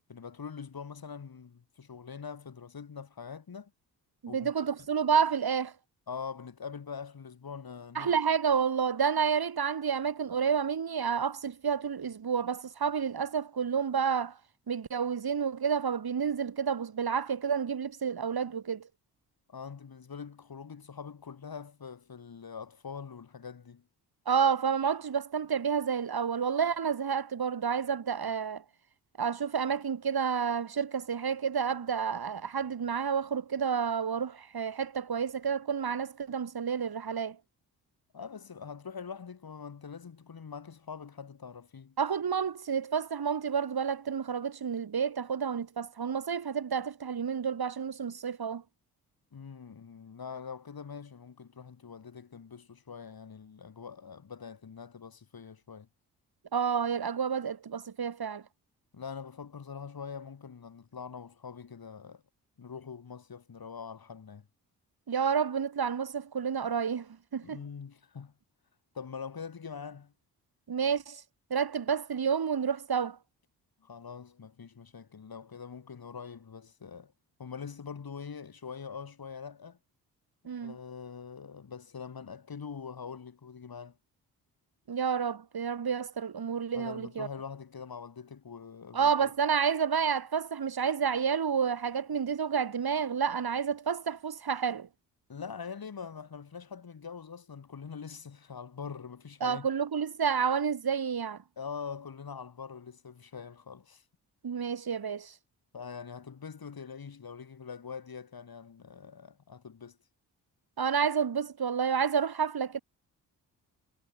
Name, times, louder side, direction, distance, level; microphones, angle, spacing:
voice 1, 0.1-3.7 4.3-4.7 6.1-8.1 19.5-23.8 38.1-42.0 49.3-55.9 58.9-62.2 62.6-64.5 67.4-68.3 68.9-70.1 73.8-77.1 77.4-79.8 80.6-84.0 86.7-89.3 95.3-99.7 101.6-104.0 105.7-110.0, left 6 dB, 50° left, 7.2 m, -43 dB
voice 2, 4.3-5.7 7.9-14.3 14.7-18.9 24.3-28.6 29.2-37.4 42.0-48.6 56.5-58.4 65.1-67.6 70.7-71.2 71.5-73.2 80.4-80.7 84.9-87.3 88.9-94.9 99.4-101.4 104.4-105.3 110.8-112.8, right 6 dB, 55° right, 5.0 m, -30 dB
hypercardioid pair, 40°, 45 cm